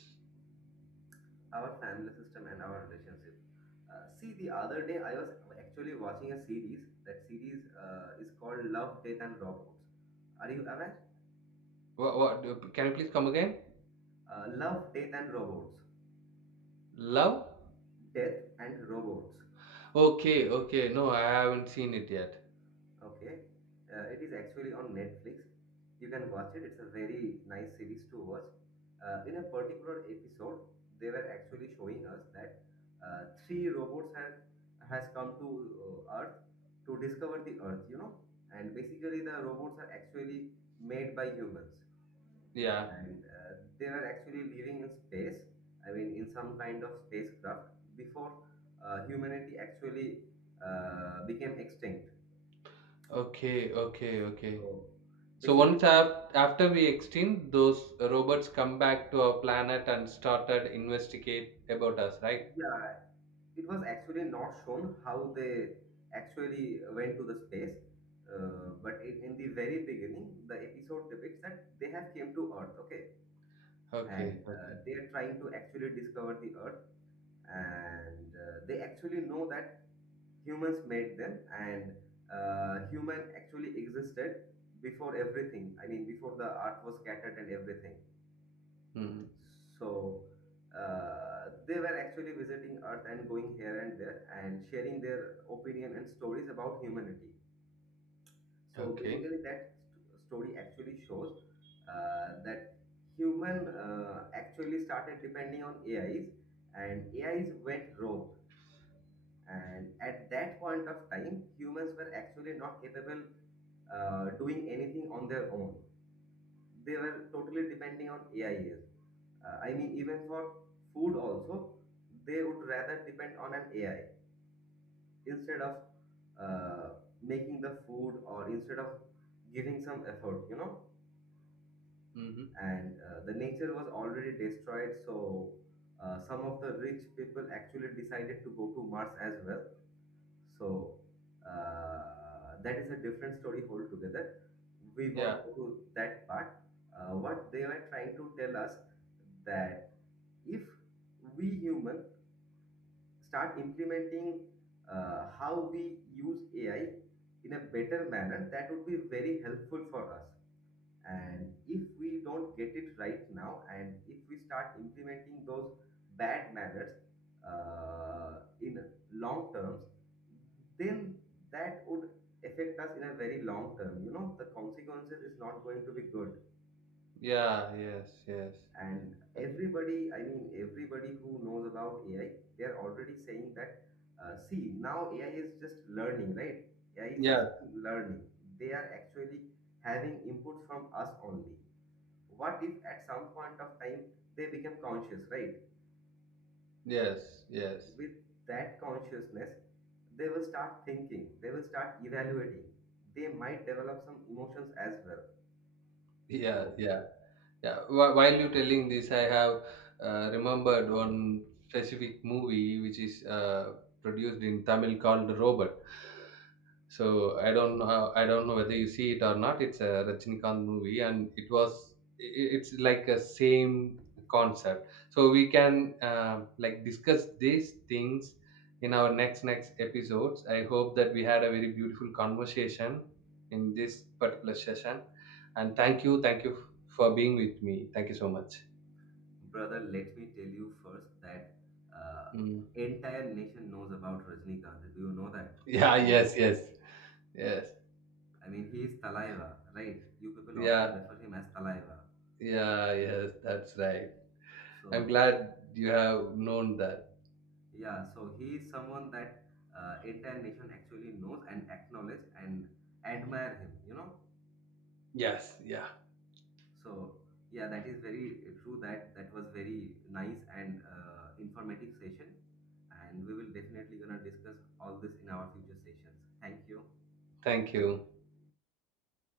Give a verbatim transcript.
Our family system and our relationship. Uh, see, the other day I was actually watching a series. That series uh, is called Love, Death, and Robots. Are you aware? What, what? Can you please come again? Uh, Love, Death, and Robots. Love? Death and Robots. Okay, okay. No, I haven't seen it yet. Okay, uh, it is actually on Netflix. You can watch it. It's a very nice series to watch. Uh, in a particular episode, they were actually showing us that uh, three robots had has come to uh, Earth to discover the Earth. You know, and basically the robots are actually made by humans, Yeah. and uh, they were actually living in space. I mean, in some kind of spacecraft before uh, humanity actually uh, became extinct. Okay, okay, okay. So So once basically, af- after we extinct, those robots come back to our planet and started investigate about us, right? yeah, it was actually not shown how they actually went to the space. Uh, but in, in the very beginning, the episode depicts that they have came to Earth, okay, Okay, and uh, okay. they are trying to actually discover the Earth, and uh, they actually know that humans made them, and uh, human actually existed before everything. I mean, before the Earth was scattered and everything. Hmm. So uh, they were actually visiting Earth and going here and there and sharing their opinion and stories about humanity. So Okay. basically, that st- story actually shows uh, that human uh, actually started depending on A Is, and A Is went rogue. And at that point of time, humans were actually not capable uh, doing anything on their own. They were totally depending on A Is. Uh, I mean, even for food also, they would rather depend on an A I instead of uh, making the food or instead of giving some effort, you know. Mm-hmm. And uh, the nature was already destroyed, so uh, some of the rich people actually decided to go to Mars as well. So uh, that is a different story altogether. We won't Yeah. go to that part. Uh, what they were trying to tell us that if we human start implementing uh, how we use A I in a better manner, that would be very helpful for us. And if we don't get it right now, and if we start implementing those bad manners uh, in long terms, then that would affect us in a very long term. You know, the consequences is not going to be good. Yeah. Yes. Yes. And everybody, I mean, everybody who knows about A I, they're already saying that, uh, see, now A I is just learning, right? A I is Yeah. just learning. They are actually having input from us only. What if at some point of time they become conscious, right? Yes. Yes. With that consciousness, they will start thinking, they will start evaluating, they might develop some emotions as well. Yeah. So, Yeah. Yeah. Wh- While you telling this, I have uh, remembered one specific movie which is uh, produced in Tamil called Robot. So I don't know. I don't know whether you see it or not. It's a Rajinikanth movie, and it was. i- It's like a same concept. So we can um, like discuss these things in our next next episodes. I hope that we had a very beautiful conversation in this particular session. And thank you, thank you f- for being with me. Thank you so much. brother, let me tell you first that uh, Mm. entire nation knows about Rajnikant. Do you know that? Yeah. Yes. Yes. Yes. I mean, he is Talaiva, right? You people often Yeah. refer him as Talaiva. Yeah. Yes. That's right. I'm So, glad you have known that. yeah, so he is someone that uh, entire nation actually knows and acknowledge and admire him, you know? Yes. Yeah. So, yeah, that is very true. That that was very nice and uh, informative session, and we will definitely gonna discuss all this in our future sessions. Thank you. Thank you.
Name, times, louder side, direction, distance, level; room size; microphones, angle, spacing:
voice 1, 1.5-3.3 3.9-9.6 10.4-11.0 14.3-15.7 18.1-19.3 23.0-23.4 23.9-25.4 26.0-28.5 29.0-30.6 31.0-32.5 33.0-34.4 34.8-36.3 36.9-38.2 38.5-40.4 40.8-41.7 42.9-45.4 45.8-47.6 47.9-48.4 48.8-50.2 50.6-52.0 54.5-54.9 55.4-55.8 62.5-63.0 63.6-65.8 66.1-67.8 68.3-73.1 74.1-76.8 77.5-79.7 80.4-81.9 82.3-84.4 84.8-88.0 89.8-90.2 90.7-97.2 98.8-99.7 100.3-101.3 101.9-102.7 103.2-106.3 106.7-108.3 109.5-113.3 113.9-115.8 116.8-118.8 119.4-120.6 120.9-121.7 122.1-124.1 125.3-125.8 126.4-129.0 129.5-130.8 132.5-135.5 136.0-139.7 140.6-141.0 141.4-144.4 145.0-146.5 146.9-148.8 149.5-149.8 150.4-150.6 151.2-152.1 153.3-154.4 154.9-157.0 157.4-160.3 161.0-165.7 166.2-167.0 167.4-169.8 170.8-171.1 171.5-172.1 172.4-176.4 178.7-183.8 184.2-186.6 187.0-188.2 188.6-189.4 189.8-191.5 192.4-194.0 194.4-195.6 197.9-198.1 198.5-199.6 200.1-202.7 203.2-205.2 206.5-206.8 239.4-241.4 241.9-242.3 242.7-245.5 248.4-252.0 254.8-255.2 257.7-259.4 259.7-262.6 263.0-264.1 266.8-267.1 267.5-272.3 272.9-274.5 274.8-276.0 276.4-276.8, right 2 dB, 15° right, 1.0 m, -41 dB
voice 2, 12.0-13.6 17.0-17.5 19.7-22.3 42.5-43.0 53.1-54.6 55.5-62.4 73.9-74.3 88.9-89.3 98.8-99.2 132.1-132.5 145.2-145.4 177.2-178.5 187.2-187.5 196.9-197.8 206.3-207.1 207.6-211.4 211.7-213.8 214.0-216.4 216.9-221.8 222.2-223.9 224.3-228.2 228.8-233.0 233.5-236.6 236.9-238.6 242.3-242.6 245.7-247.1 247.3-247.7 250.5-251.0 252.4-254.1 254.5-257.0 265.1-265.9 277.4-278.0, right 6 dB, 60° right, 0.9 m, -30 dB
5.3 x 4.4 x 4.3 m
supercardioid pair, 170°, 0 cm